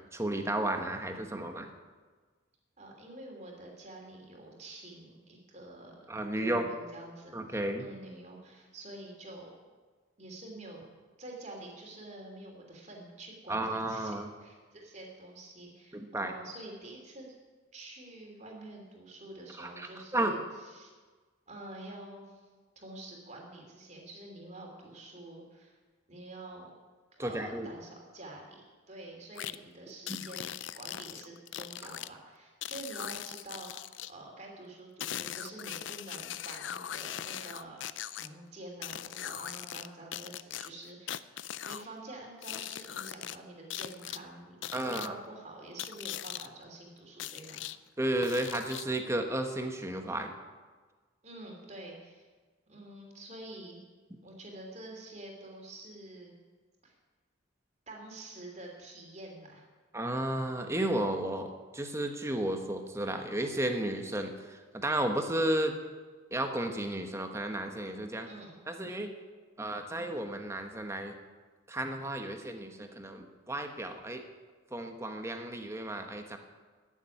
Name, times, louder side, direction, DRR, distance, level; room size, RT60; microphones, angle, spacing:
voice 1, 0.1-1.7 6.1-6.7 7.3-7.8 13.5-14.3 15.9-16.3 19.6-20.4 27.2-27.7 44.7-45.2 48.0-50.3 59.9-65.8 66.3-68.3 68.7-69.1 69.6-71.1 71.7-74.2 74.7-76.4, right 1 dB, 15° right, 5 dB, 1.1 m, -33 dB
voice 2, 2.8-6.1 6.4-9.5 10.2-10.8 11.2-14.1 14.4-17.3 17.7-20.9 21.5-22.4 22.7-25.8 26.1-26.7 27.1-41.3 41.6-47.8 51.2-52.3 52.7-53.8 54.2-56.3 56.8-56.9 57.9-59.6 68.2-68.5, right 2 dB, 35° right, 0 dB, 3.1 m, -47 dB
sound 1, 29.4-29.6 30.1-32.1 32.6-34.1 35.0-38.3 38.8-39.9 40.1-41.9 42.4-43.4 43.7-44.2 44.6-45.1 45.8-46.5 47.2-47.8 48.2-49.0, left 11 dB, 70° left, 0.4 m, -40 dB
14.0 x 7.4 x 9.8 m, 1.4 s
head